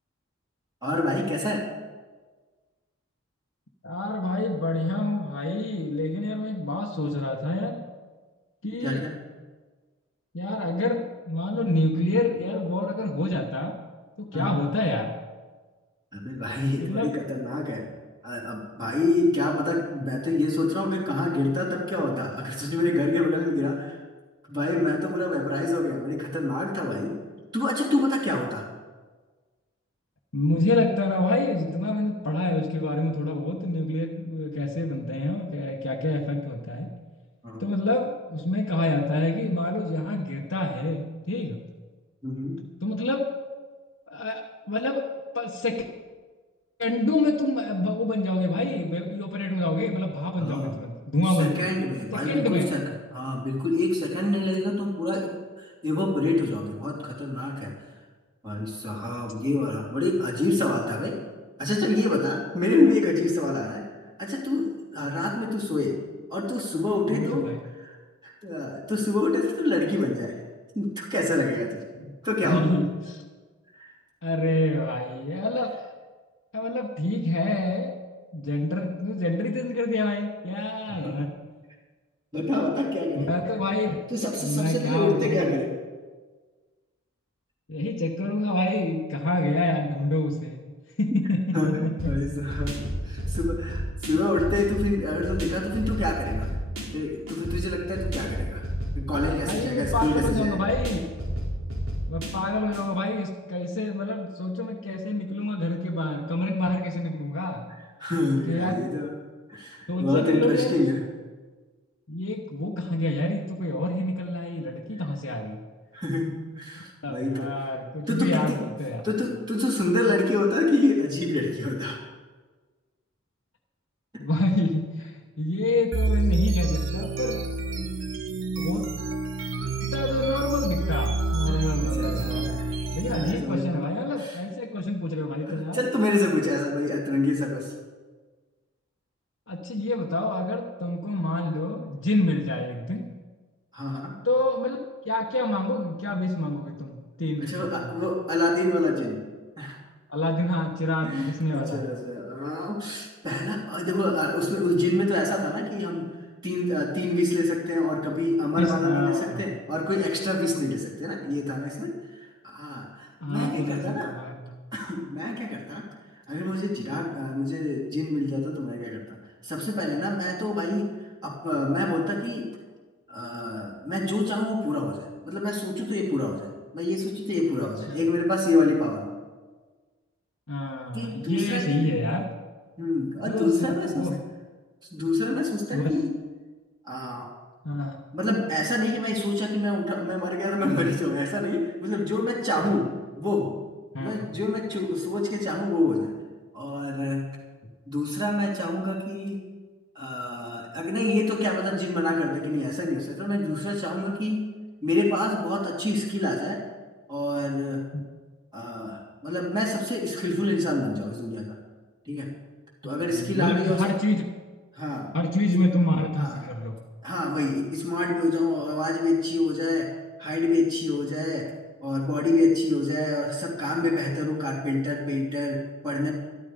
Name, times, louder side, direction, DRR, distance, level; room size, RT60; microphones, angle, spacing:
voice 1, 0.8-1.7 8.8-9.1 14.3-14.7 16.1-17.9 18.2-24.0 24.5-27.2 27.5-28.7 37.4-37.6 42.2-42.6 50.4-50.8 51.4-52.8 53.1-57.7 58.4-61.2 61.6-63.8 64.2-66.0 66.3-67.5 67.8-68.0 68.2-70.4 70.7-71.8 72.2-72.7 73.7-73.9 80.9-81.2 82.3-83.3 84.1-85.8 91.1-91.3 91.5-96.6 96.9-98.6 98.9-100.7 108.0-109.1 109.5-111.0 115.9-117.7 118.1-118.6 119.0-122.0 131.5-132.7 133.1-133.8 134.2-134.4 135.5-137.7 143.7-144.1 147.5-149.2 149.6-149.8 151.0-156.1 156.4-164.1 164.7-165.9 166.3-170.9 171.2-172.5 173.1-176.5 176.7-179.1 180.9-181.9 182.8-184.1 184.9-186.2 186.8-187.3 188.1-192.9 193.2-193.6 194.0-196.1 196.5-197.2 197.9-199.4 199.9-204.5 204.8-206.6 207.1-207.8 208.5-211.6 212.0-212.3 212.8-213.9 214.7-215.2 216.2-216.4 217.0-219.9 220.2-221.5 221.8-226.1, left 2 dB, 20° right, -5 dB, 3.0 m, -27 dB
voice 2, 3.8-7.8 8.6-9.1 10.3-13.8 14.2-15.1 16.8-17.1 30.3-36.9 37.6-41.6 42.8-43.3 44.1-45.1 45.3-45.9 46.8-51.7 52.1-52.8 67.1-67.6 72.0-72.1 72.5-73.2 74.2-75.9 76.5-78.0 78.3-81.3 83.1-84.0 84.4-85.6 87.7-92.2 99.5-101.0 102.1-107.7 108.5-108.8 109.9-110.8 112.1-115.6 116.8-119.0 124.2-127.5 128.6-128.8 129.8-132.5 132.9-135.8 139.5-143.1 144.2-144.8 145.0-147.9 150.1-151.9 158.6-159.4 163.2-164.6 177.6-178.0 180.5-182.3 183.2-184.2 185.7-186.0 187.6-188.0 192.7-192.8 193.9-194.3 212.8-214.2 215.1-216.8, left 2 dB, 65° left, -2 dB, 1.1 m, -27 dB
sound 1, 92.0-102.9, equal, 85° right, 3.7 m, -31 dB
sound 2, 125.9-133.3, right 3 dB, 70° right, 1.0 m, -28 dB
13.0 x 12.5 x 5.2 m, 1.4 s
head